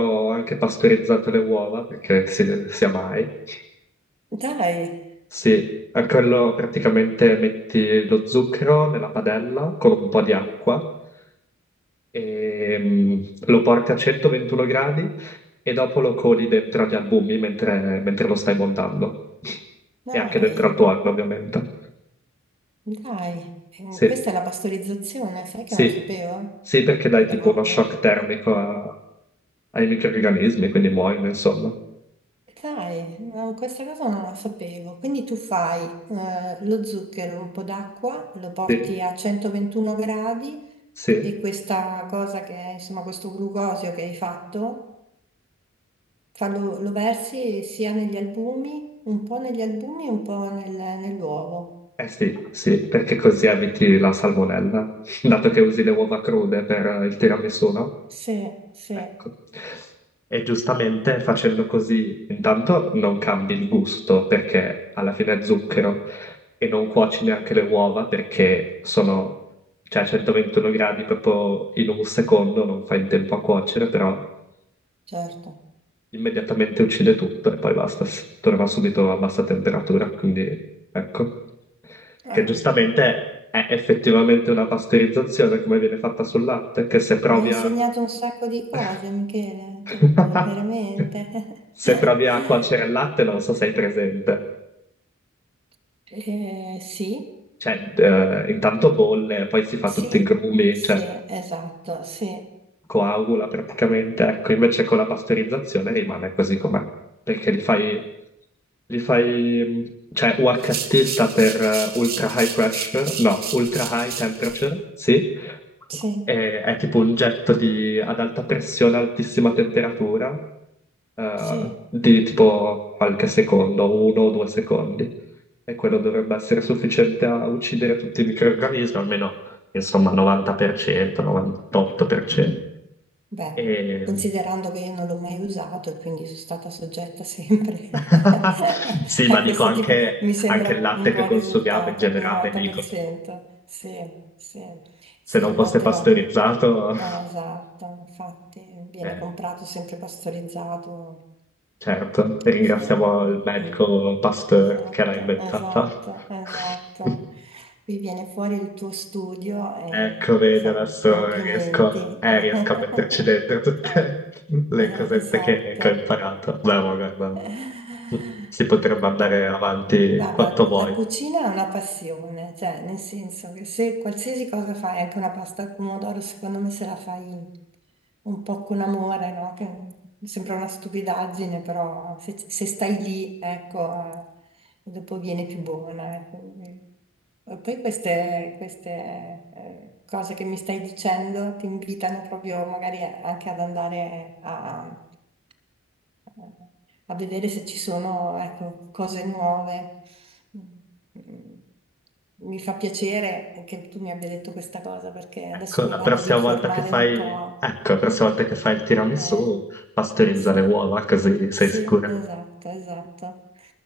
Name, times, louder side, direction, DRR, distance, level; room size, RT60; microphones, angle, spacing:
voice 1, 0.0-3.6 5.3-5.6 5.9-10.9 12.1-15.4 15.7-19.1 19.4-19.6 20.1-21.7 23.9-24.1 25.8-25.9 26.7-29.0 29.7-31.8 38.7-38.8 41.0-41.3 52.0-57.9 59.5-59.9 60.3-66.4 66.6-69.3 69.9-74.2 76.1-80.6 80.9-81.3 81.9-82.0 82.3-83.2 83.5-87.7 88.7-89.0 89.9-90.5 91.8-94.4 97.6-101.0 102.9-106.9 107.3-108.0 108.9-115.6 116.3-120.4 121.2-125.1 125.7-132.6 133.6-134.2 138.1-138.9 139.2-140.1 140.5-142.7 145.3-147.2 149.0-149.2 151.8-155.9 156.5-156.8 157.0-157.2 159.9-161.9 162.2-162.8 163.1-164.1 164.5-167.4 168.1-168.2 168.5-170.9 205.7-206.6 206.9-207.3 207.6-209.6 210.0-212.0, equal, 15° left, 6 dB, 2.3 m, -20 dB
voice 2, 4.3-5.0 20.1-20.8 22.9-26.6 27.2-27.8 32.6-40.6 41.2-44.8 46.4-51.8 58.2-59.2 75.1-75.6 82.2-82.9 87.3-92.7 96.1-97.3 99.9-100.3 101.0-102.5 115.9-116.3 121.4-121.8 133.3-143.4 143.7-144.2 144.5-146.1 147.0-151.2 152.7-153.8 154.5-157.3 157.5-160.3 160.6-163.2 163.8-164.1 164.8-166.0 167.3-169.5 170.1-177.5 178.2-179.9 180.2-184.3 184.9-186.8 187.5-195.0 196.4-196.6 197.1-200.8 201.1-201.6 202.4-207.5 209.1-209.5 210.5-210.7 211.7-213.7, right 2 dB, 30° right, 6 dB, 2.8 m, -29 dB
sound 1, 110.6-114.7, right 9 dB, 50° right, 3.5 m, -31 dB
28.5 x 21.5 x 6.9 m, 0.79 s
head